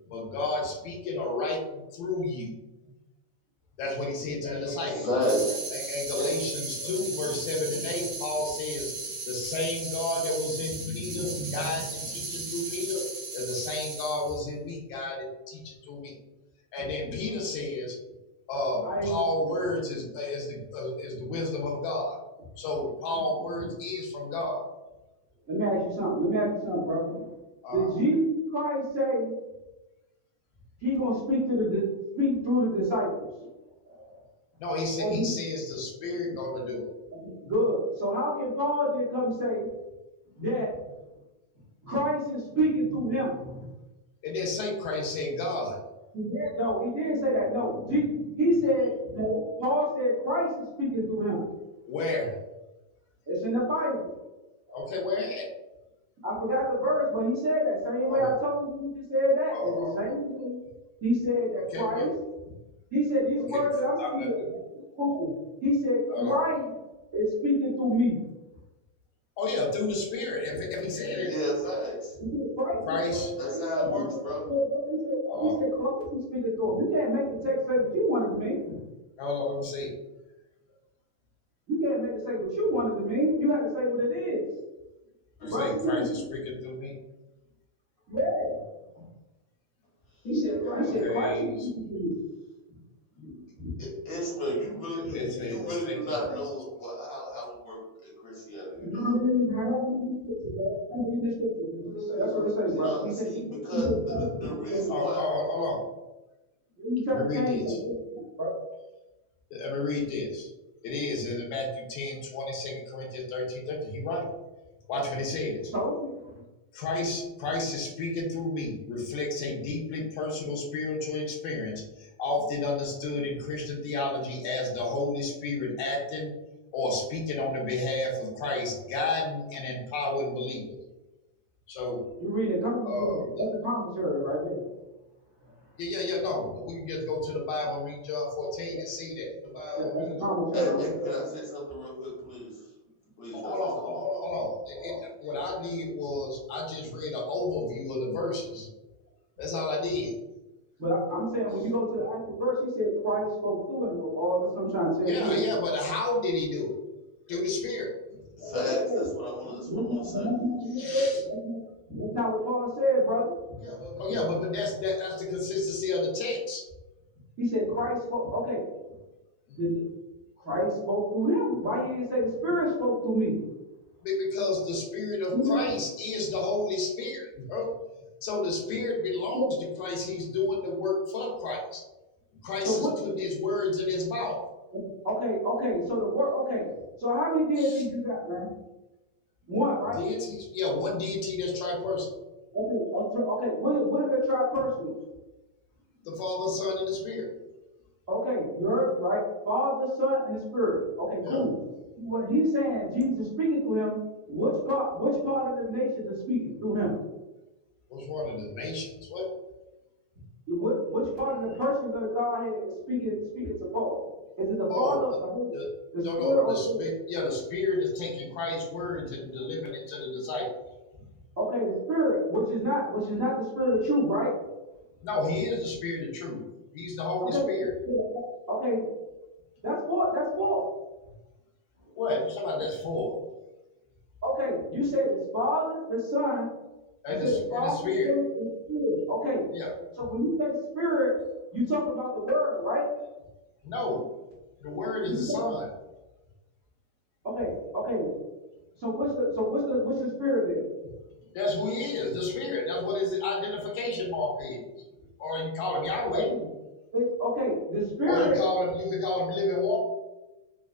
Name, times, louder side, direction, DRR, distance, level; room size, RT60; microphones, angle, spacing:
voice 1, 0.1-2.5 3.8-5.1 5.7-8.9 9.3-13.1 13.3-16.2 16.7-18.0 18.5-22.2 22.6-24.7 27.6-27.9 34.6-36.9 44.2-45.8 51.9-52.3 54.7-55.5 58.1-58.4 59.5-59.9 61.7-62.1 63.5-63.6 64.0-64.3 66.1-66.4 69.4-71.3 72.9-73.3 75.3-75.6 79.2-79.9 85.4-87.0 90.8-91.7 95.1-96.0 96.3-96.4 104.9-105.8 107.1-107.8 109.5-110.5 110.8-114.2 114.9-115.7 116.7-126.3 126.7-130.6 131.7-132.1 132.8-133.2 135.8-139.3 143.3-148.7 149.4-150.1 155.1-156.7 157.3-157.9 160.8-161.2 164.0-166.7 169.5-169.6 174.0-177.7 178.2-181.8 182.4-184.4 187.6-187.8 190.0-192.1 196.0-197.3 201.2-201.4 207.9-209.3 214.7-215.0 215.5-215.7 216.0-220.5 225.0-226.4 226.7-227.7 232.0-233.2 237.0-238.1 239.5-239.7 243.6-244.0 244.6-245.7 251.3-254.6 255.2-256.3 258.1-259.8, left 2 dB, 85° left, -1 dB, 2.2 m, -31 dB
voice 2, 4.4-5.6 6.2-6.3 6.8-7.1 70.9-72.1 72.8-74.5 75.0-75.4 85.4-85.7 90.2-91.0 93.2-93.4 93.8-101.0 101.8-105.5 139.4-142.6 143.2-145.5 157.3-157.4 158.4-160.4 160.7-161.0 163.6-164.2, left 1 dB, 60° left, -5 dB, 1.2 m, -34 dB
sound 1, 5.2-14.4, right 4 dB, 70° right, 1.1 m, -37 dB
voice 3, 10.8-11.7 12.2-12.4 17.0-17.2 18.8-19.2 23.1-23.2 23.6-23.7 25.5-27.3 27.7-29.3 30.8-31.8 32.1-33.3 35.0-35.4 37.2-39.7 40.4-41.0 41.8-43.7 46.1-51.4 53.3-54.1 54.7-54.9 56.2-60.6 61.0-62.1 62.9-64.0 64.2-64.6 64.9-65.3 65.6-66.7 67.1-68.2 72.2-72.8 73.5-78.8 81.7-84.4 85.5-86.2 88.1-88.6 89.0-89.1 90.7-92.2 93.6-93.7 98.8-101.9 102.2-103.3 103.7-105.1 106.8-107.9 108.4-108.5 115.7-116.1 132.2-134.6 138.7-138.8 139.8-140.9 150.8-155.4 158.9-159.0 159.7-161.6 161.9-163.3 167.4-168.6 169.6-169.8 170.4-173.4 175.3-175.6 179.3-179.5 182.6-182.9 184.7-186.7 187.0-188.5 189.5-190.0 192.5-194.9 198.1-201.5 202.0-204.0 204.3-206.9 210.5-214.0 214.4-215.6 215.9-216.8 221.4-224.3 227.3-228.2 228.5-228.9 229.6-230.6 234.2-236.5 237.2-239.5 240.0-241.1 241.5-242.8 245.0-245.5 247.3-248.1 248.8-250.7 256.1-256.4 256.9-258.4, equal, 90° right, -10 dB, 0.6 m, -28 dB
5.4 x 2.1 x 2.4 m, 1.0 s
omnidirectional pair, 3.4 m